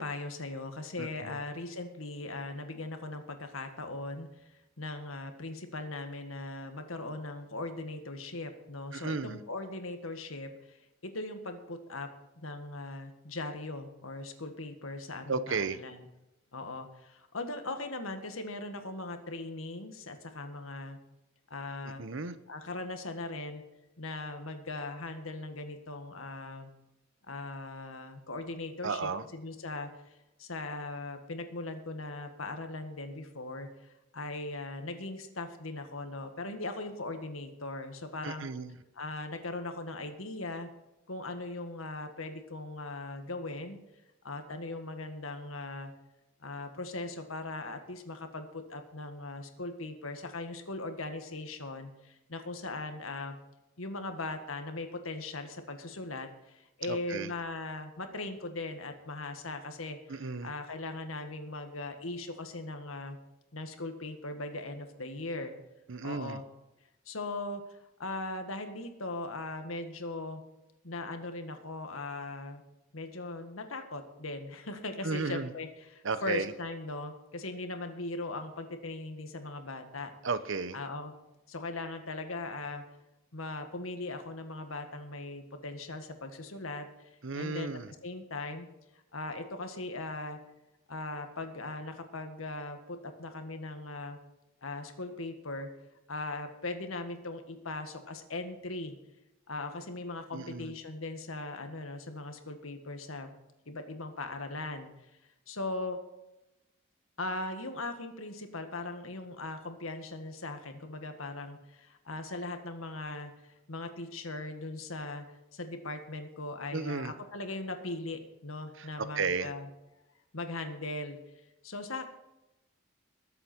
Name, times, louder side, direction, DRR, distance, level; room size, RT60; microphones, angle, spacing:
voice 1, 0.0-12.1 12.4-16.0 16.5-21.0 21.5-22.0 22.5-23.6 24.0-26.7 27.3-33.9 34.1-38.5 38.9-40.7 41.1-43.8 44.2-45.9 46.4-53.4 53.8-60.1 60.4-63.2 63.5-65.5 66.0-66.4 67.0-70.4 70.8-72.6 72.9-80.1 80.7-81.1 81.5-82.8 83.3-88.7 89.1-90.4 90.9-94.2 94.6-95.7 96.1-99.0 99.5-103.3 103.6-104.9 105.5-106.0 107.2-115.2 115.5-119.7 120.3-121.2 121.6-122.1, left 2 dB, 85° left, 7 dB, 1.7 m, -39 dB
voice 2, 1.0-1.4 8.9-9.4 15.3-15.8 21.8-22.4 28.8-29.2 38.2-38.8 56.9-57.3 60.1-60.5 65.9-66.4 75.0-75.5 76.0-76.5 80.2-80.8 87.2-87.9 100.3-100.8 116.7-117.1 118.8-119.5, right 4 dB, 65° right, 13 dB, 0.8 m, -34 dB
21.5 x 8.1 x 4.5 m, 0.95 s
head